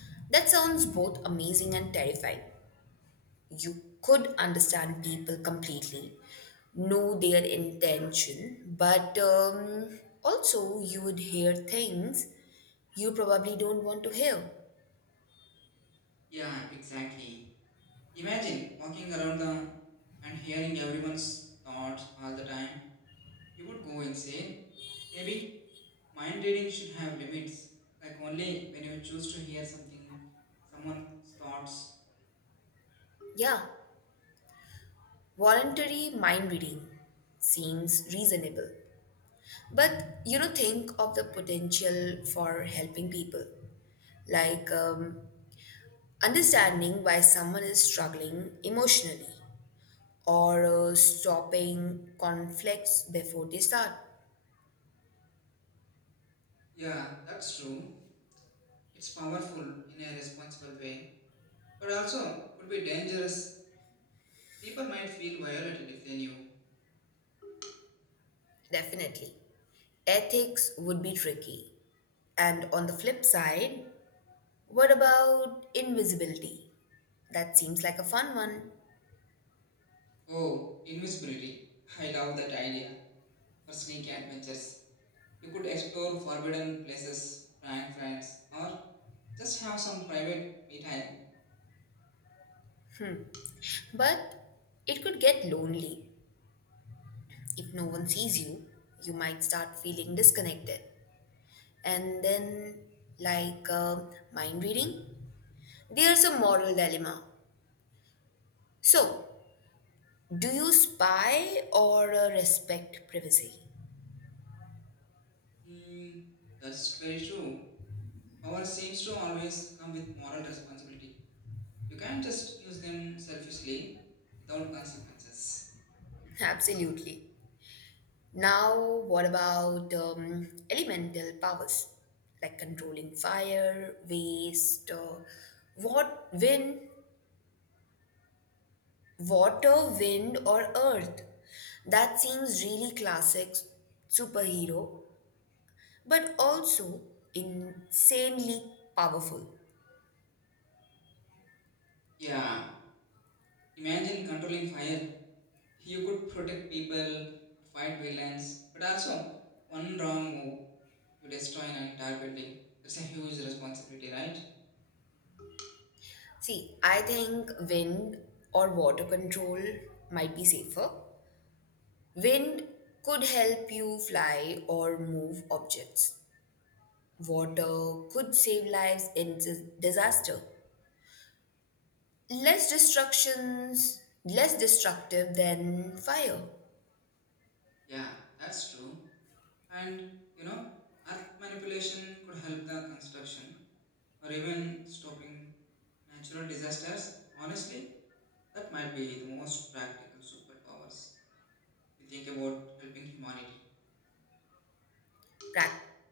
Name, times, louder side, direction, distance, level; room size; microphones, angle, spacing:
voice 1, 0.0-2.4 3.5-12.2 13.0-14.5 24.8-25.3 33.3-33.7 34.5-34.8 35.4-36.9 37.5-38.8 39.5-43.5 44.3-45.2 45.6-45.8 46.2-49.4 50.3-54.0 68.7-69.3 70.1-71.6 72.4-73.9 74.7-76.6 77.3-78.7 89.3-89.4 92.9-93.2 93.6-94.3 94.9-96.0 97.3-98.6 99.0-100.8 101.8-102.8 103.2-105.0 105.7-107.2 108.8-109.2 110.3-113.6 113.9-114.3 114.6-114.8 117.9-118.0 121.5-121.6 121.8-121.9 126.3-127.2 127.6-127.9 128.3-131.8 132.4-135.5 135.8-136.8 139.2-141.2 141.5-143.6 144.1-145.0 146.1-147.0 147.3-149.5 166.1-168.2 168.5-171.0 172.2-172.7 173.0-176.1 177.2-180.4 182.3-184.0 184.2-186.5 205.5-205.7, left 6 dB, 50° left, 0.7 m, -29 dB
voice 2, 16.3-17.4 18.1-19.7 20.2-22.8 23.6-24.5 25.1-25.5 26.1-27.7 28.0-30.2 30.7-31.9 33.2-33.5 56.7-57.9 58.9-61.0 61.8-63.5 64.6-66.5 67.4-67.6 80.3-81.6 81.9-83.0 83.7-84.7 85.4-88.8 89.4-91.1 93.1-93.4 115.6-116.2 116.6-117.6 118.4-121.1 121.9-123.9 124.5-125.6 126.7-126.8 152.2-152.7 153.8-155.1 155.8-157.3 157.7-159.3 159.7-160.5 161.2-162.5 162.8-164.4 165.4-165.7 187.9-189.0 189.7-190.0 190.4-190.7 191.0-193.5 194.2-195.5 196.1-197.9 198.5-201.1 202.0-203.6 205.4-205.7, equal, 65° left, 3.7 m, -38 dB
12.5 x 8.8 x 5.4 m
head